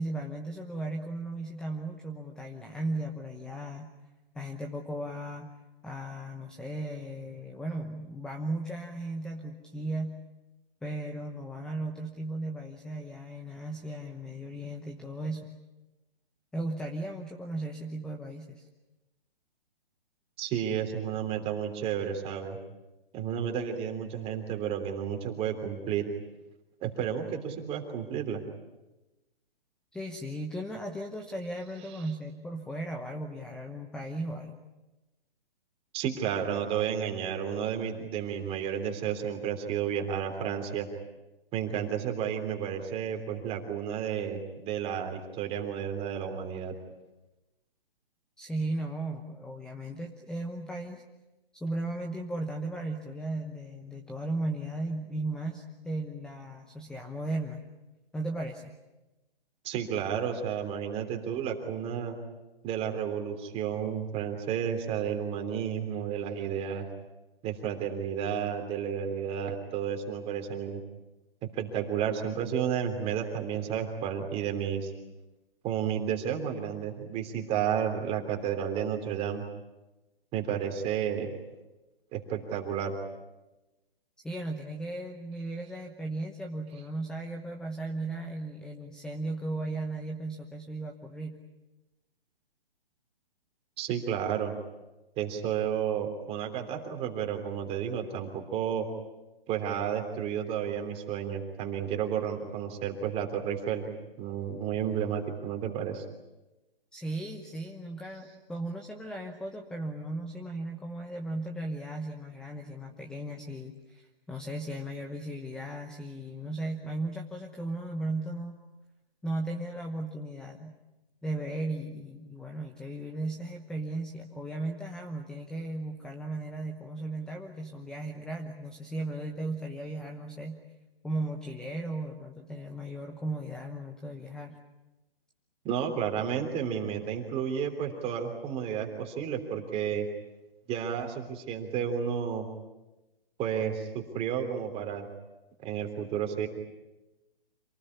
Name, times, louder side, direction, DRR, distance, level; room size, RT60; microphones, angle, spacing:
voice 1, 0.0-3.9 4.3-5.5 5.8-10.2 10.8-15.5 16.5-18.7 29.9-34.6 48.4-51.0 51.6-57.6 58.1-58.8 84.2-91.4 106.9-118.6 119.2-120.7 121.2-130.6 131.0-134.6, right 2 dB, ahead, 3 dB, 1.0 m, -36 dB
voice 2, 20.4-22.6 23.1-26.1 26.8-28.4 35.9-40.9 41.5-46.7 59.6-62.2 62.6-66.9 67.4-70.8 71.6-74.9 75.6-79.4 80.3-81.4 82.1-83.0 93.8-94.5 95.2-98.8 99.5-103.9 104.2-106.0 135.6-140.1 140.7-142.4 143.4-145.1 145.6-146.5, right 8 dB, 20° right, 4 dB, 3.3 m, -32 dB
27.0 x 19.0 x 9.8 m, 1.1 s
hypercardioid pair, 150°, 30 cm